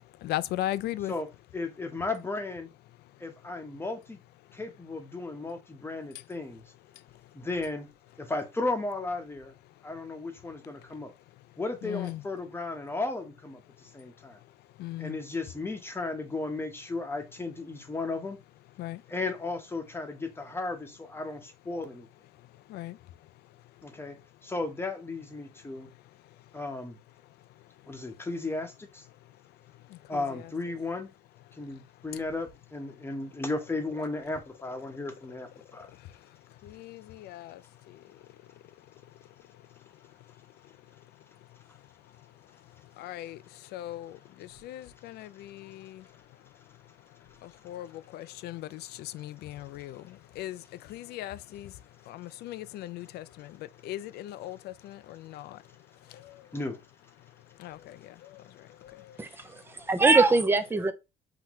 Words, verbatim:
That's what I agreed with. So if, if my brand, if I'm multi-capable of doing multi-branded things, then if I throw them all out of there, I don't know which one is going to come up. What if they mm. on fertile ground and all of them come up at the same time? Mm. And it's just me trying to go and make sure I tend to each one of them. Right. And also try to get the harvest so I don't spoil anything. Right. Okay. So that leads me to, um, what is it, Ecclesiastics? Um, three one. Can you bring that up? And, and, and your favorite one, the Amplified. I want to hear it from the Amplified. Ecclesiastes. Alright, so this is gonna be a horrible question, but it's just me being real. Is Ecclesiastes, I'm assuming it's in the New Testament, but is it in the Old Testament or not? New. Oh, okay, yeah, that was right. Okay. I think Ecclesiastes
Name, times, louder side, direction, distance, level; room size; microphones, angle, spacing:
voice 1, 0.2-1.1 11.8-12.2 14.8-15.2 18.8-19.0 22.7-23.0 30.1-30.5 36.6-37.6 43.0-43.4 43.7-44.2 44.6-46.0 47.7-50.0 50.4-50.6 50.9-51.7 52.1-53.5 53.8-55.6 57.6-58.0, left 14 dB, 70° left, 0.4 m, -37 dB
voice 2, 1.5-2.7 3.2-4.2 4.5-6.6 7.3-7.9 8.2-9.5 9.8-11.1 11.6-14.4 15.0-18.4 19.1-22.1 23.8-24.2 24.4-25.9 26.5-27.0 27.9-29.1 30.1-31.1 31.5-35.9 56.5-56.8, left 2 dB, 15° left, 1.0 m, -35 dB
voice 3, 59.2-60.9, right 3 dB, 15° right, 0.6 m, -23 dB
5.8 x 2.8 x 3.0 m
cardioid pair, 110°, 17 cm